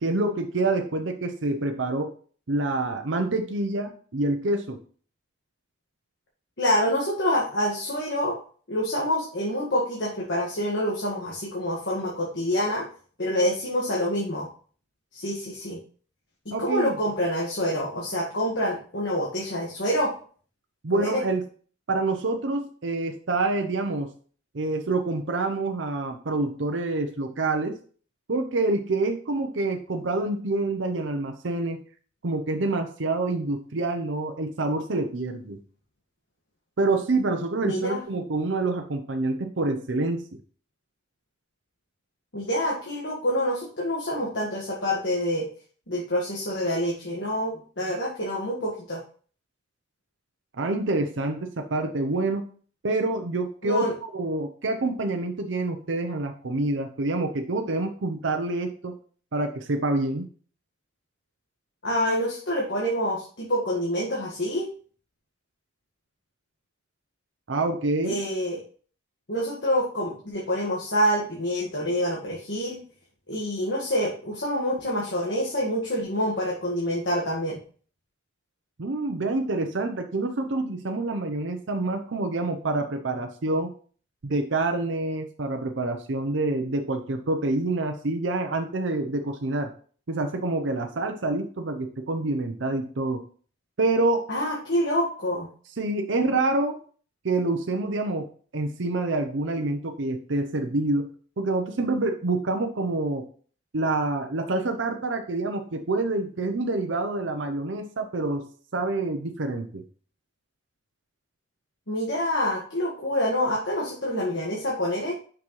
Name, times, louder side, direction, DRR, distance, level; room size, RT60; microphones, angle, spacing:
voice 1, 0.0-2.1 2.5-4.8 16.5-16.9 20.8-21.4 21.9-24.1 24.5-27.8 28.3-31.8 32.2-35.6 36.8-40.2 50.6-52.5 52.8-53.9 54.1-59.0 59.3-60.3 67.5-68.2 78.8-83.7 84.2-89.7 90.1-93.2 93.8-94.3 95.8-96.8 97.2-98.3 98.5-101.1 101.4-103.2 103.7-109.8, right 2 dB, 90° right, 5 dB, 0.7 m, -27 dB
voice 2, 6.6-8.3 8.7-12.8 13.2-14.5 15.1-15.8 16.4-20.1 20.9-21.2 37.6-38.0 42.3-45.5 45.9-49.0 53.6-53.9 61.8-64.7 68.0-68.6 69.3-72.8 73.3-77.6 94.3-95.5 111.9-115.2, equal, 70° left, -3 dB, 1.7 m, -27 dB
6.0 x 6.0 x 3.2 m, 0.42 s
head